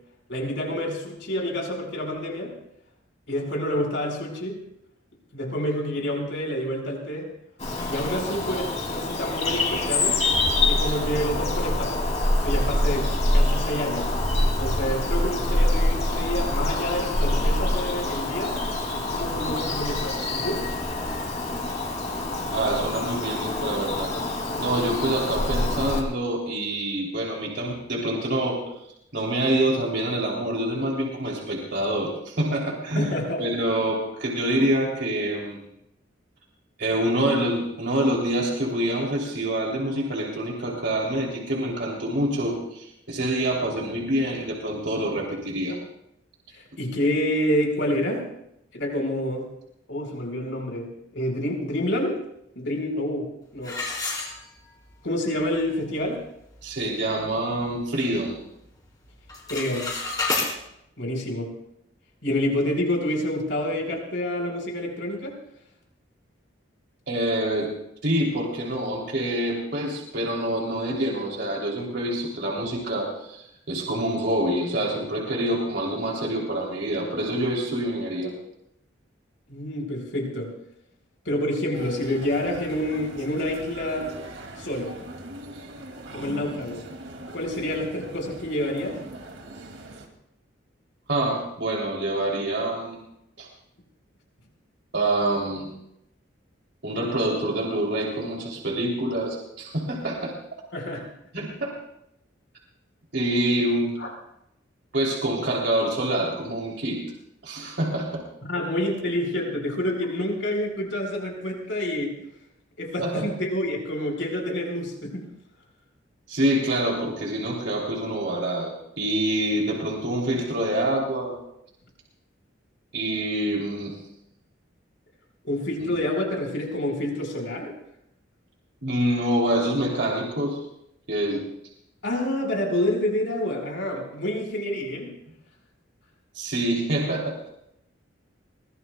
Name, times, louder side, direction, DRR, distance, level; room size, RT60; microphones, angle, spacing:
voice 1, 0.3-2.5 3.3-4.6 5.3-7.3 7.8-10.2 10.6-12.0 12.4-14.1 14.6-18.6 19.1-20.7 32.9-33.4 46.5-48.2 48.7-49.5 49.9-52.2 52.5-53.8 55.0-56.2 59.5-59.9 61.0-61.5 62.2-65.4 79.5-80.5 81.2-84.2 84.6-85.0 86.1-86.8 87.3-89.0 100.7-101.1 104.0-104.1 108.5-112.2 112.8-115.3 125.4-127.7 132.0-135.1, left 1 dB, 70° left, 1 dB, 4.8 m, -28 dB
Bird vocalization bird call bird song, 7.6-26.0, left 1 dB, 35° left, 2.7 m, -25 dB
voice 2, 22.5-24.1 24.6-28.6 29.1-33.1 33.4-35.6 36.8-45.8 56.6-58.4 67.1-67.7 68.0-78.3 91.1-93.0 93.4-93.5 94.9-95.7 96.8-100.3 101.3-101.8 103.1-103.9 104.9-107.0 107.4-108.2 113.0-113.3 116.3-121.3 122.9-124.0 128.8-130.6 131.1-131.4 136.3-137.5, right 1 dB, 60° right, -2 dB, 3.1 m, -26 dB
sound 1, 53.6-54.9 55.4-55.5 56.0-56.1 56.5-56.8 57.2-58.4 58.6-59.0 59.2-60.5, left 3 dB, 20° left, 4.3 m, -30 dB
sound 2, 81.7-90.1, right 1 dB, 75° right, 2.5 m, -41 dB
22.5 x 20.5 x 2.3 m, 0.80 s
head